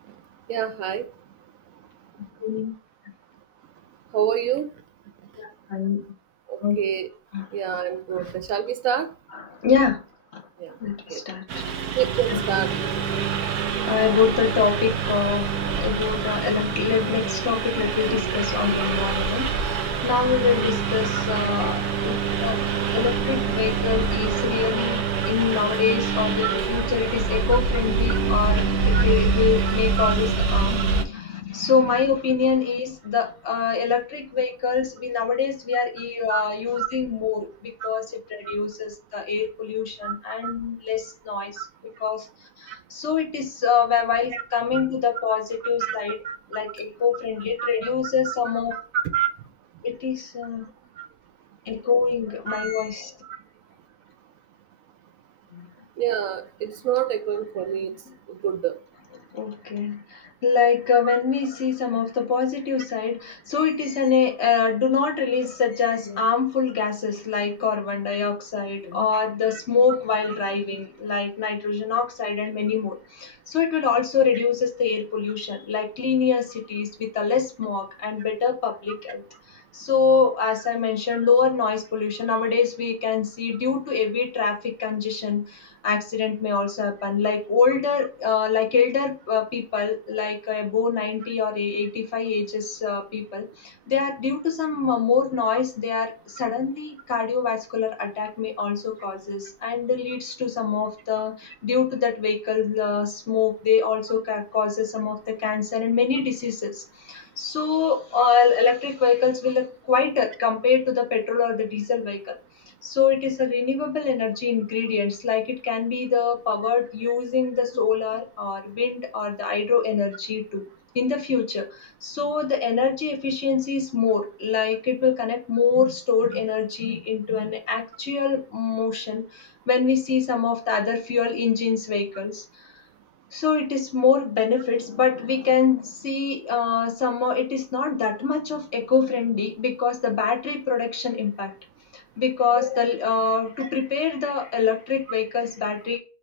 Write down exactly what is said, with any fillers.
Yeah, hi. Mm, How are you? fine. Oh, Okay. Yeah, I'm good. Shall we start? yeah, Yeah, let us okay. start. You can start. Uh, about the topic uh, about uh, elec- let, next topic, let me discuss on environment. Now we will discuss uh, if uh, electric vehicle is really in nowadays or in the future it is eco-friendly or it will, will may causes harm. So my opinion is the uh, electric vehicles we nowadays we are e- uh, using more because it reduces the air pollution and less noise because so it is uh, wh- while coming to the positive side like eco-friendly it reduces some of it is uh, echoing my voice. Yeah, it's not a good for me. It's good. Okay. Like uh, when we see some of the positive side, so it is an uh, do not release such as harmful gases like carbon dioxide or the smoke while driving, like nitrogen oxide and many more. So it would also reduces the air pollution, like cleaner cities with a less smog and better public health. So as I mentioned, lower noise pollution nowadays we can see due to heavy traffic congestion accident may also happen like older uh, like elder uh, people like uh, above ninety or eighty-five ages uh, people they are due to some uh, more noise they are suddenly cardiovascular attack may also causes and leads to some of the due to that vehicle uh, smoke they also ca- causes some of the cancer and many diseases. So uh, electric vehicles will look quieter compared to the petrol or the diesel vehicle. So it is a renewable energy ingredients like it can be the powered using the solar or wind or the hydro energy too in the future. So the energy efficiency is more like it will connect more stored energy into an actual motion when we see some of the other fuel engines vehicles. So it is more benefits but we can see uh, some more it is not that much of eco-friendly because the battery production impact because the uh, to prepare the electric vehicles battery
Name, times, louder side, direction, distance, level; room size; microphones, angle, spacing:
voice 1, 0.5-1.1 4.1-4.7 6.5-7.1 7.5-9.1 10.6-10.7 11.1-11.2 12.0-12.7 26.4-26.6 28.9-29.0 29.7-30.1 36.3-36.4 36.8-36.9 37.8-37.9 38.5-38.6 40.0-40.1 40.4-40.5 41.6-41.7 44.3-44.4 45.8-46.0 46.2-46.4 47.6-47.7 48.2-48.4 48.7-49.3 51.0-51.1 52.5-52.7 56.0-57.9 58.3-58.7 61.0-61.2 143.6-143.7, right 10 dB, 70° right, 0.9 m, -26 dB
voice 2, 2.4-2.7 5.4-6.0 6.6-6.8 7.3-7.5 7.7-7.8 8.1-8.3 9.3-10.0 10.3-10.4 10.8-11.6 12.3-12.4 13.0-13.1 13.8-22.6 22.9-41.7 42.0-42.3 42.6-46.2 46.5-48.8 49.8-50.7 51.7-53.1 55.5-55.7 58.1-58.2 59.3-79.2 79.5-112.4 112.8-120.6 120.9-132.7 133.3-141.5 142.2-146.0, left 6 dB, 55° left, 0.8 m, -24 dB
Engine, 11.5-31.0, right 5 dB, 85° right, 1.2 m, -25 dB
3.7 x 3.3 x 4.0 m
omnidirectional pair, 1.6 m